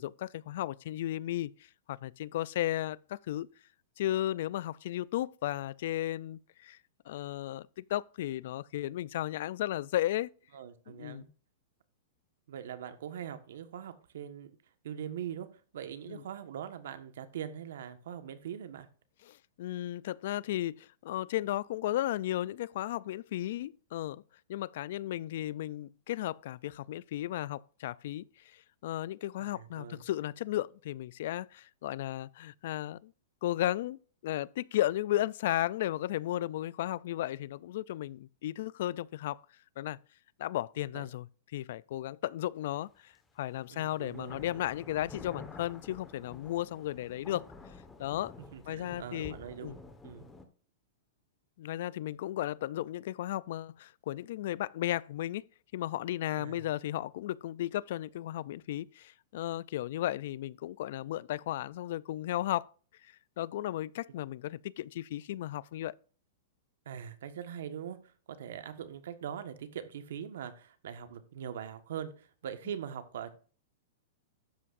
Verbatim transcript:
dụng các cái khóa học ở trên Udemy hoặc là trên Coursera các thứ. Chứ nếu mà học trên YouTube và trên, ờ, TikTok thì nó khiến mình xao nhãng rất là dễ. Rồi, sao nhãng. Ừm. Vậy là bạn cũng hay học những cái khóa học trên Udemy, đúng không? Vậy những cái Ừm. khóa học đó là bạn trả tiền hay là khóa học miễn phí vậy bạn? Ừm, thật ra thì, ờ, trên đó cũng có rất là nhiều những cái khóa học miễn phí, ờ, nhưng mà cá nhân mình thì mình kết hợp cả việc học miễn phí và học trả phí. Ờ, những cái khóa À, học nào thực rồi. sự nà chất lượng thì mình sẽ, gọi nà, à, cố gắng, ờ, tiết kiệm những bữa ăn sáng để mà có thể mua được một cái khóa học như vậy thì nó cũng giúp cho mình ý thức hơn trong việc học. Đó nà đã bỏ tiền ra Vậy rồi thì phải cố gắng tận dụng nó, phải làm sao để mà nó đem lại những cái giá trị cho bản thân chứ không thể nào mua xong rồi để đấy được. Đó, ngoài ra Ờ, thì bạn nói ừm. đúng. Ừm. Ngoài ra thì mình cũng, gọi là, tận dụng những cái khóa học mà của những cái người bạn bè của mình ấy, khi mà họ đi làm bây À. giờ thì họ cũng được công ty cấp cho những cái khóa học miễn phí. Ơ, kiểu như vậy thì mình cũng, gọi nà, mượn tài khoản xong rồi cùng nhau học. Đó cũng là một cái cách mà mình có thể tiết kiệm chi phí khi mà học như vậy. À, cách rất hay, đúng không? Có thể áp dụng những cách đó để tiết kiệm chi phí mà lại học được nhiều bài học hơn. Vậy khi mà học, ờ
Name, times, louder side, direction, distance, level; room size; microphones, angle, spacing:
voice 1, 0.0-1.5 1.9-3.5 4.0-6.8 7.1-10.3 10.9-11.2 16.1-16.2 19.3-24.2 24.5-33.1 33.4-39.4 39.8-40.0 40.4-47.5 48.0-48.3 48.7-49.8 51.6-55.4 55.7-62.7 63.0-66.0, left 13 dB, 55° left, 0.3 m, -35 dB
voice 2, 10.5-11.3 12.5-14.5 14.8-18.9 29.4-30.1 40.9-41.1 43.7-44.4 48.5-50.3 56.4-56.6 66.8-73.3, right 9 dB, 70° right, 1.4 m, -42 dB
sound 1, 43.1-43.2 44.0-50.4, left 3 dB, 10° left, 1.3 m, -50 dB
12.0 x 8.5 x 2.6 m
supercardioid pair, 160°, 0 cm